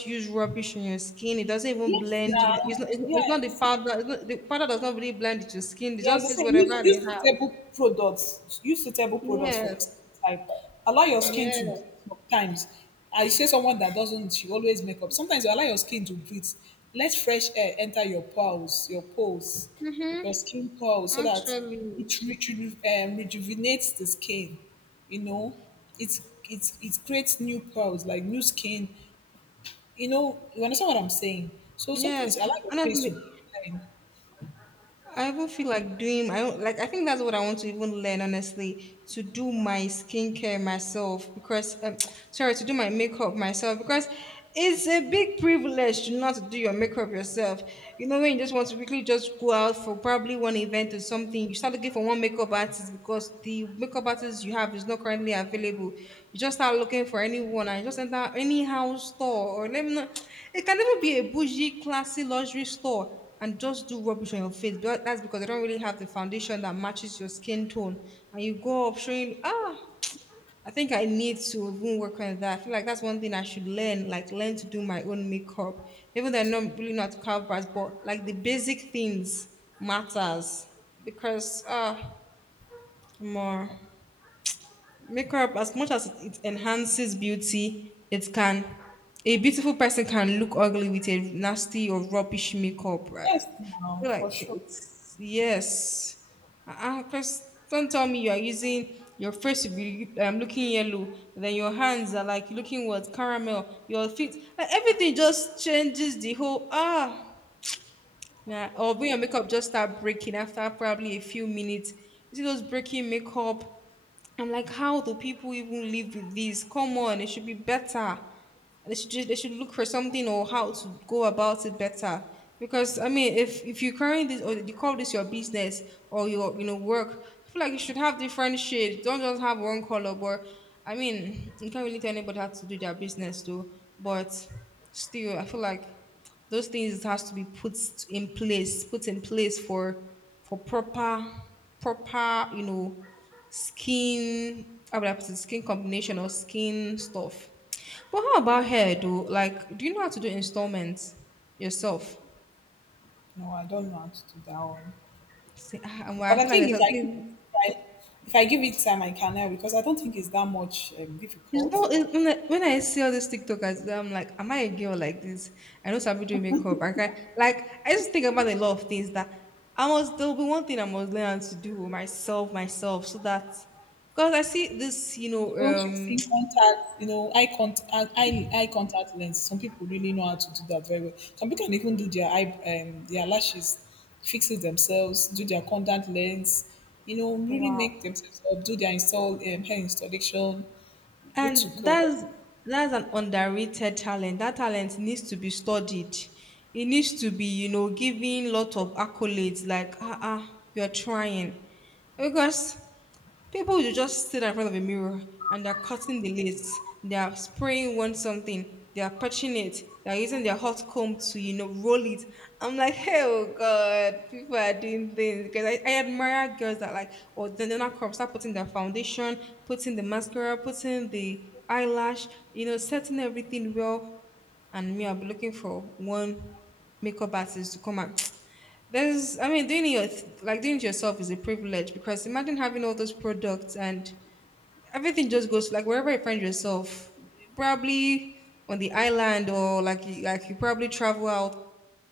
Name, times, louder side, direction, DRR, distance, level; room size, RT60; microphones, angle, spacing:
voice 1, 0.0-7.2 9.2-9.8 11.2-11.8 19.8-20.3 21.1-22.1 31.9-33.1 35.0-63.1 63.4-68.0 68.3-70.4 70.8-79.4 79.8-80.6 81.0-82.0 82.7-82.9 83.2-83.7 84.4-84.5 85.0-87.7 88.1-89.0 89.2-93.3 94.0-94.6 95.2-96.1 96.7-97.4 97.7-98.9 99.2-104.3 104.6-107.2 107.6-107.8 108.5-111.8 112.3-113.6 114.4-118.2 118.8-122.2 122.6-125.8 126.1-127.1 127.5-130.4 130.9-133.6 134.0-134.6 134.9-135.8 136.5-139.9 140.5-141.3 141.8-142.9 143.3-144.6 144.9-147.4 147.8-151.1 151.6-152.1 154.8-154.9 155.7-157.2 161.5-167.1 167.4-169.2 169.8-173.6 174.2-176.2 187.5-187.9 191.3-192.3 192.7-200.5 200.7-201.5 202.2-202.7 203.5-205.2 205.5-206.8 207.0-208.6 208.9-221.4 221.7-222.3 222.5-224.0 224.7-226.4 227.0-228.3 228.9-234.0 234.9-237.3 237.6-238.2 238.7-241.5, equal, ahead, 6 dB, 1.4 m, -28 dB
voice 2, 1.9-2.8 3.0-3.4 6.0-7.0 7.2-7.5 7.8-9.7 10.2-11.7 12.1-12.6 13.1-16.5 16.9-19.6 20.2-21.4 22.1-24.5 25.1-25.5 26.0-26.2 26.5-28.9 29.6-31.5 31.8-33.1 33.5-33.8 34.4-34.5 93.2-94.4 153.4-154.9 156.3-156.9 157.5-157.7 158.3-161.3 161.5-161.7 166.3-166.8 175.6-183.7 184.2-186.6 187.1-188.1 188.4-190.6 191.4-192.0 200.0-200.1 205.4-206.1 206.7-206.8, left 3 dB, 30° left, 12 dB, 1.0 m, -27 dB
26.5 x 25.5 x 7.8 m, 0.96 s
head